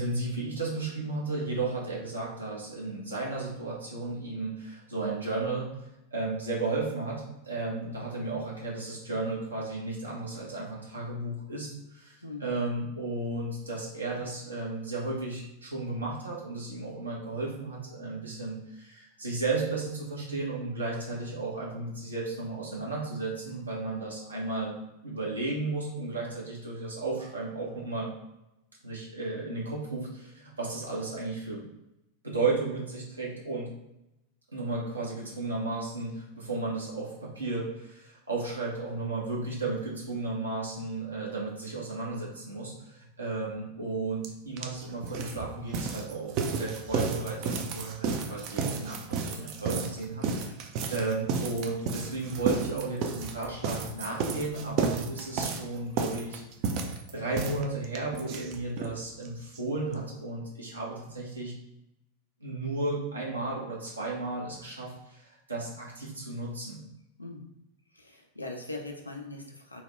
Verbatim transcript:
intensiv, wie ich das beschrieben hatte. Jedoch hat er gesagt, dass in seiner Situation ihm so ein Journal, ähm, sehr geholfen hat. Ähm, da hat er mir auch erklärt, dass das Journal quasi nichts anderes als einfach 'n Tagebuch ist, Mhm. ähm, und dass er das, ähm, sehr häufig schon gemacht hat und es ihm auch immer geholfen hat, äh, 'n bisschen sich selbst besser zu verstehen und gleichzeitig auch einfach mit sich selbst noch mal auseinanderzusetzen, weil man das einmal überlegen muss und gleichzeitig durch das Aufschreiben auch noch mal sich, äh, in den Kopf ruft, was das alles eigentlich für Bedeutung mit sich trägt und noch mal quasi gezwungenermaßen, bevor man das auf Papier aufschreibt, auch noch mal wirklich damit gezwungenermaßen, äh, damit sich auseinandersetzen muss. Ähm, und ihm hat es immer von der Schlafenszeit auch sehr Freude bereitet, wo er das quasi nachvollziehen nachvollziehen kann. Ähm, und deswegen wollte ich auch jetzt diesem Ratschlag nachgehen, aber es ist schon, glaube ich, drei Monate her, wo er mir das empfohlen hat und ich habe tatsächlich nur einmal oder zweimal es geschafft, das aktiv zu nutzen. Mhm. Ja, das wäre jetzt meine nächste Frage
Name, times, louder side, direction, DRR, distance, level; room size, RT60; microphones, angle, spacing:
voice 1, 0.0-5.7 6.1-11.7 11.9-12.1 12.4-24.7 25.0-28.1 28.8-31.6 32.2-33.7 34.5-50.5 50.9-56.4 57.1-61.5 62.4-66.8, right 3 dB, 75° right, -4 dB, 0.9 m, -34 dB
voice 2, 12.2-12.6 67.2-67.5 67.9-69.8, left 2 dB, 85° left, 1 dB, 0.5 m, -41 dB
sound 1, 44.2-44.3 44.6-59.0 59.2-59.3 59.5-59.6 59.9-60.0, right 5 dB, 40° right, 0.4 m, -32 dB
2.8 x 2.1 x 3.1 m, 0.88 s
figure-of-eight pair, 90°, 0 cm